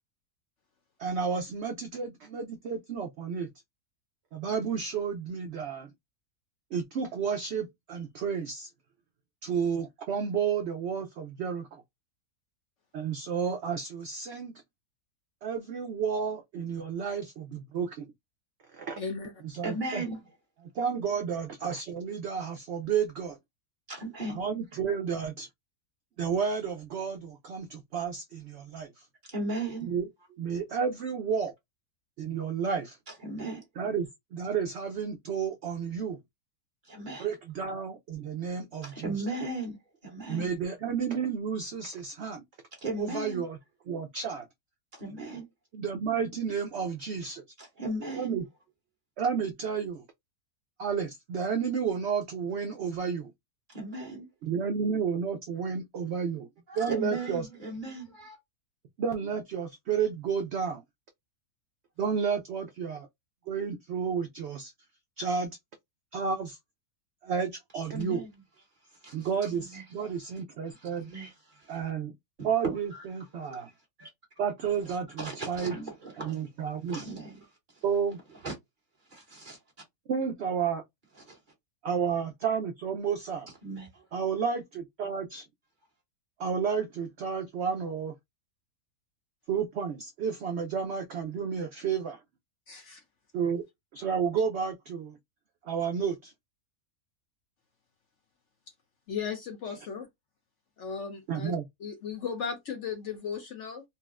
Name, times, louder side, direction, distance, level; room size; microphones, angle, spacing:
voice 1, 1.0-3.5 4.3-5.9 6.7-8.7 9.4-11.8 12.9-14.6 15.4-18.1 18.7-19.0 19.4-20.1 20.8-23.4 24.3-25.5 26.2-29.0 29.8-30.1 30.4-31.5 32.2-33.0 33.8-36.2 37.2-39.2 40.3-42.4 43.0-43.6 43.9-44.5 45.7-47.4 48.1-48.5 49.2-50.0 50.8-53.3 54.4-56.5 56.8-57.5 59.0-60.8 62.0-63.1 63.5-64.7 65.2-65.6 66.1-66.6 67.2-68.3 69.1-71.1 71.7-72.1 72.4-73.7 74.4-75.8 76.2-77.0 77.8-78.2 80.1-80.8 81.8-83.5 84.1-85.4 86.4-88.1 89.5-92.2 93.3-93.6 93.9-95.2 95.6-96.3 101.3-101.6, right 6 dB, 70° right, 0.6 m, -31 dB
voice 2, 19.0-19.3 92.7-93.0 99.1-100.1 100.8-101.5 101.8-103.8, left 6 dB, 60° left, 0.8 m, -36 dB
voice 3, 19.6-20.2 23.9-24.4 29.3-29.9 33.2-33.6 36.9-37.3 38.8-39.8 40.0-40.5 42.8-43.4 44.9-45.5 47.6-48.4 53.7-54.3 56.7-58.4 67.9-68.3 69.0-69.8 70.7-71.8 72.4-73.0 73.5-73.6 74.0-74.1 74.8-76.4 76.9-77.4 78.4-78.5 79.1-79.6 81.3-81.4 83.6-84.0, right 2 dB, 35° right, 1.4 m, -36 dB
4.0 x 2.0 x 2.4 m
omnidirectional pair, 1.6 m